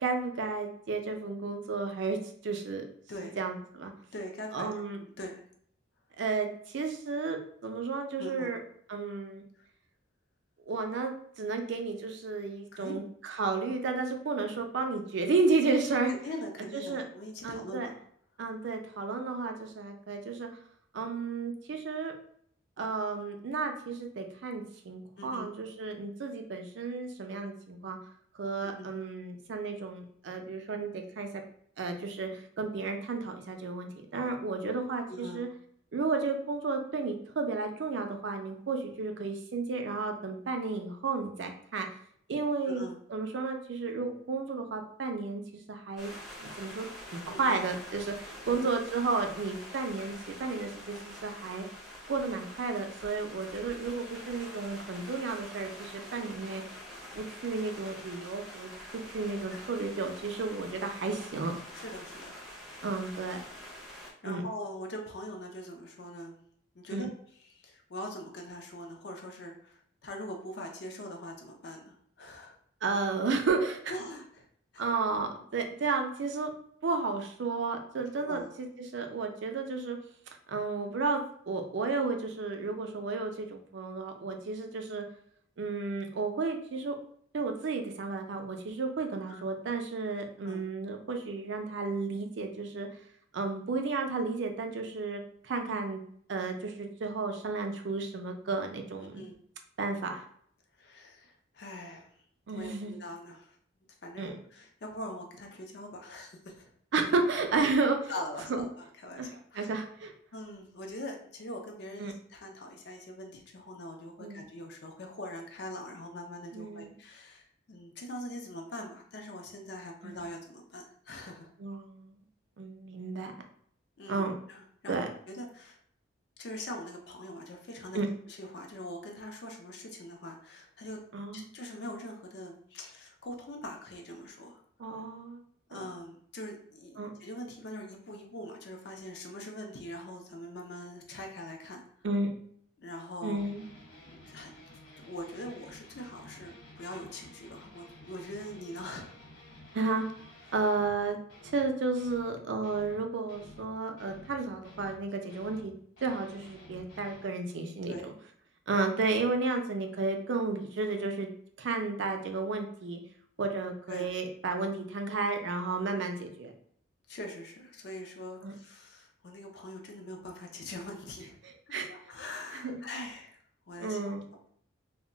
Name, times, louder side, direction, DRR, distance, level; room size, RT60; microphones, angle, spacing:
voice 1, 0.0-2.8 3.4-3.9 4.5-5.0 6.2-8.6 8.9-9.4 10.7-16.1 16.7-17.0 17.4-17.9 18.4-20.5 20.9-22.1 22.8-28.0 28.4-31.4 31.8-35.5 35.9-41.9 42.3-46.1 46.4-46.9 47.1-50.1 50.4-51.7 52.1-56.6 57.1-61.5 62.8-63.4 64.2-64.4 66.9-67.0 72.8-73.9 74.8-76.5 76.8-78.7 78.9-80.0 80.5-85.0 85.6-86.9 87.3-92.9 93.3-96.0 96.3-99.2 99.8-100.2 102.5-102.9 104.2-104.4 106.9-108.1 108.5-108.6 109.2-109.3 109.5-110.1 112.0-112.1 114.2-114.4 116.5-116.9 120.0-120.2 121.6-122.2 122.6-123.3 124.1-124.3 124.9-125.1 127.9-128.1 131.1-131.5 134.8-135.4 135.7-135.8 137.0-137.1 142.0-142.3 143.2-143.6 149.7-150.1 150.5-151.2 151.4-155.7 156.0-158.1 158.7-161.3 161.6-163.0 163.4-166.5 168.4-168.5 171.7-171.9 172.5-172.8 173.8-174.3, right 4 dB, 65° right, 5 dB, 0.4 m, -32 dB
voice 2, 4.1-5.4 8.2-8.5 12.7-13.0 16.0-17.9 25.2-25.5 28.6-28.9 35.1-35.4 42.6-43.0 47.3-47.6 48.5-48.7 59.5-59.6 61.7-62.4 63.9-66.4 66.7-67.1 67.5-72.6 73.9-74.5 74.7-74.9 78.2-78.5 89.3-89.4 90.4-90.6 99.0-99.4 100.8-102.1 102.5-103.6 104.0-106.7 108.1-109.7 110.3-121.5 124.0-125.8 126.4-128.0 128.3-131.0 131.3-134.6 135.7-141.8 142.8-143.4 144.1-144.5 145.0-149.1 157.9-158.1 163.9-164.1 167.1-171.4 171.9-173.4 173.7-174.1, left 1 dB, 55° left, 2 dB, 0.4 m, -43 dB
sound 1, 46.0-64.1, left 1 dB, ahead, 0.5 m, -46 dB
sound 2, 143.3-151.0 151.3-151.7 152.0-155.0 155.3-157.2, left 1 dB, 80° left, 0.8 m, -53 dB
2.2 x 2.1 x 3.7 m, 0.63 s
head